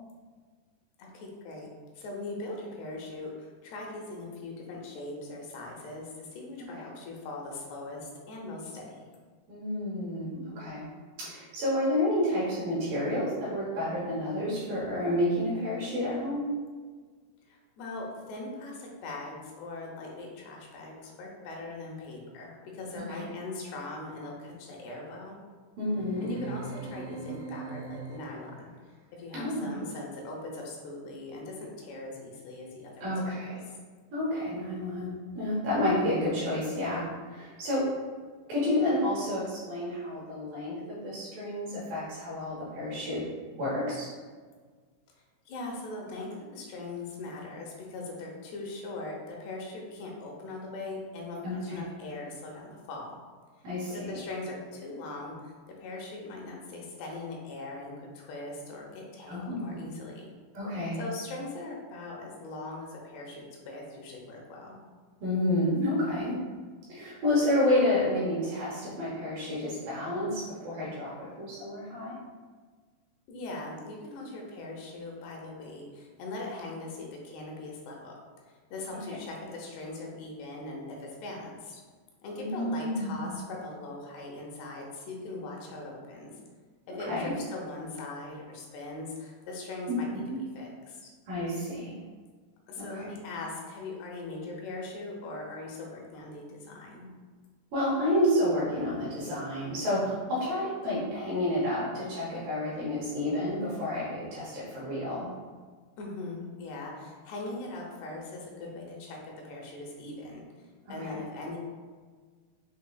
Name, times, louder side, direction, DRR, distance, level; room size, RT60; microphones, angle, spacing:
voice 1, 1.0-1.7 1.9-9.1 17.5-25.4 26.2-28.7 29.1-33.6 45.5-53.2 53.6-60.3 61.0-64.8 73.3-78.2 78.5-81.8 82.2-86.3 86.9-91.1 92.7-97.1 106.0-111.6, left 2 dB, 85° left, -1 dB, 2.7 m, -40 dB
voice 2, 9.5-10.9 11.2-16.5 23.1-23.2 25.8-26.3 29.3-29.8 33.0-33.6 34.1-37.9 38.5-43.2 43.6-44.1 51.4-51.8 53.6-54.0 59.3-59.8 60.5-61.0 65.2-66.4 66.9-72.2 82.3-83.3 87.0-87.3 89.9-90.4 91.3-92.0 92.8-93.1 97.7-105.3 110.9-111.1, left 1 dB, 70° right, -7 dB, 2.2 m, -30 dB
sound 1, 26.0-28.6, right 4 dB, 85° right, 1.8 m, -40 dB
6.7 x 2.7 x 2.3 m, 1.5 s
omnidirectional pair, 4.7 m